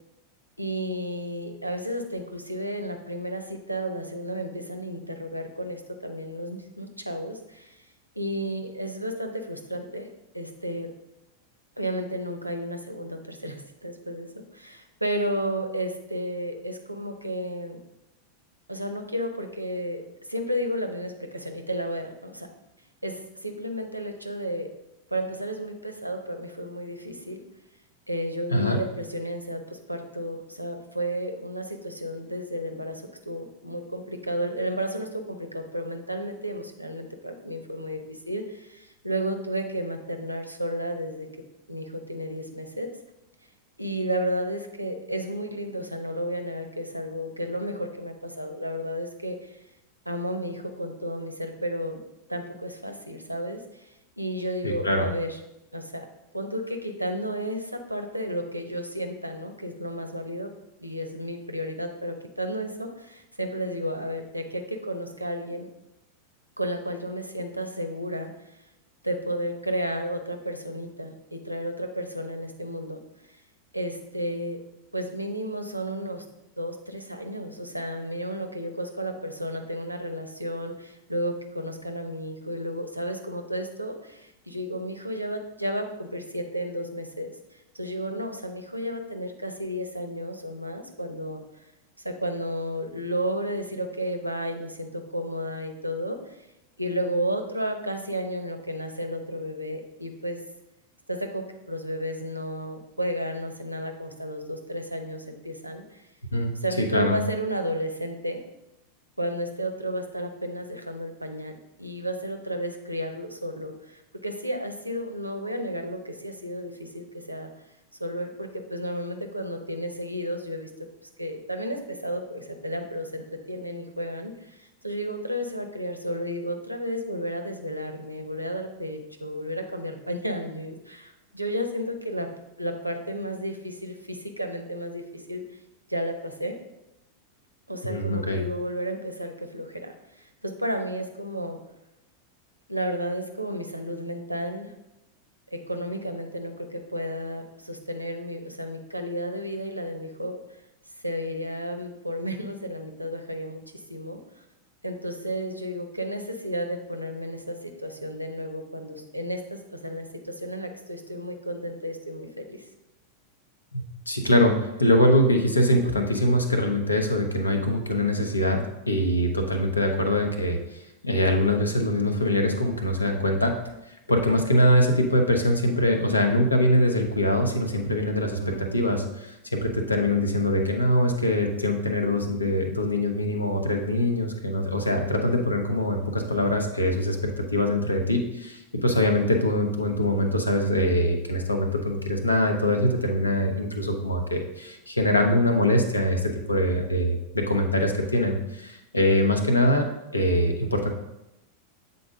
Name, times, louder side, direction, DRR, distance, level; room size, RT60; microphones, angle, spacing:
voice 1, 0.6-7.9 8.2-10.1 10.3-10.9 11.8-17.8 18.7-20.0 20.3-22.5 23.0-24.7 25.1-27.4 28.1-41.3 41.7-42.9 43.8-49.6 50.1-52.0 52.3-55.4 55.7-56.0 56.3-60.5 60.8-65.7 66.6-68.6 69.0-73.0 73.7-74.6 74.9-76.2 76.6-91.6 92.0-96.5 96.8-100.4 101.1-106.0 106.6-108.4 109.2-117.5 118.0-120.7 121.2-132.3 132.6-135.4 135.9-136.5 137.7-141.6 142.7-144.7 145.5-150.4 151.0-153.6 153.9-154.4 154.8-162.7 178.4-178.7, equal, 85° right, 5 dB, 0.7 m, -32 dB
voice 2, 54.6-55.1 106.3-106.5 106.8-107.2 137.8-138.4 163.7-173.5 174.1-199.9 200.1-200.9, left 1 dB, 80° left, 4 dB, 0.8 m, -23 dB
7.8 x 4.0 x 3.7 m, 0.90 s
figure-of-eight pair, 90°, 0 cm